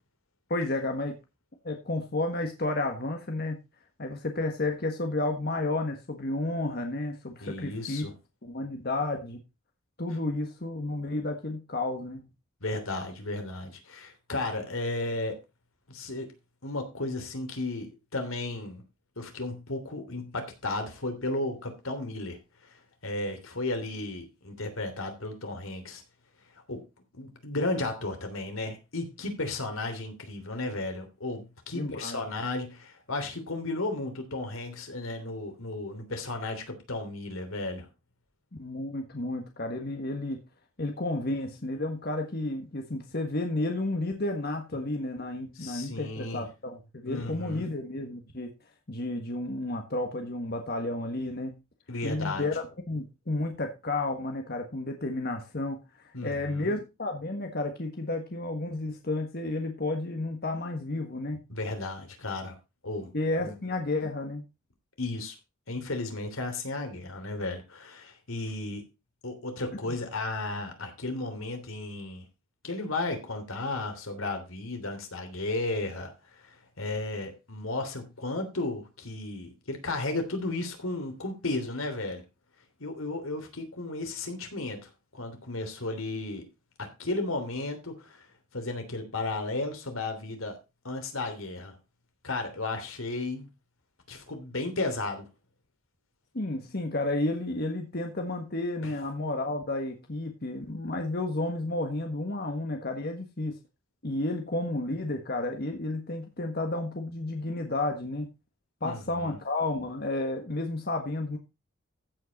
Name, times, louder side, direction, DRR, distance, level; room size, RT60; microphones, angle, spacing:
voice 1, 0.5-1.2 1.6-3.6 4.0-8.1 8.4-9.4 10.0-12.3 31.7-32.2 38.6-40.4 40.8-48.5 48.9-51.6 52.0-61.4 63.1-64.4 69.9-70.0 96.3-103.6 104.0-108.3 108.8-111.4, left 2 dB, 50° left, 4 dB, 1.5 m, -32 dB
voice 2, 7.4-8.1 12.6-15.4 15.9-16.3 16.6-18.8 19.2-22.4 22.6-26.0 26.7-26.8 27.1-37.9 45.6-46.4 47.1-47.7 51.9-52.5 56.1-56.7 61.5-62.6 62.8-63.1 63.4-63.5 65.0-65.4 65.7-68.8 69.2-72.3 72.6-82.2 82.8-86.4 86.8-88.3 88.5-90.6 90.8-91.7 92.2-93.5 94.1-95.3 98.8-98.9 108.8-109.4, left 2 dB, 90° left, 5 dB, 3.1 m, -34 dB
15.0 x 5.5 x 4.0 m, 0.26 s
head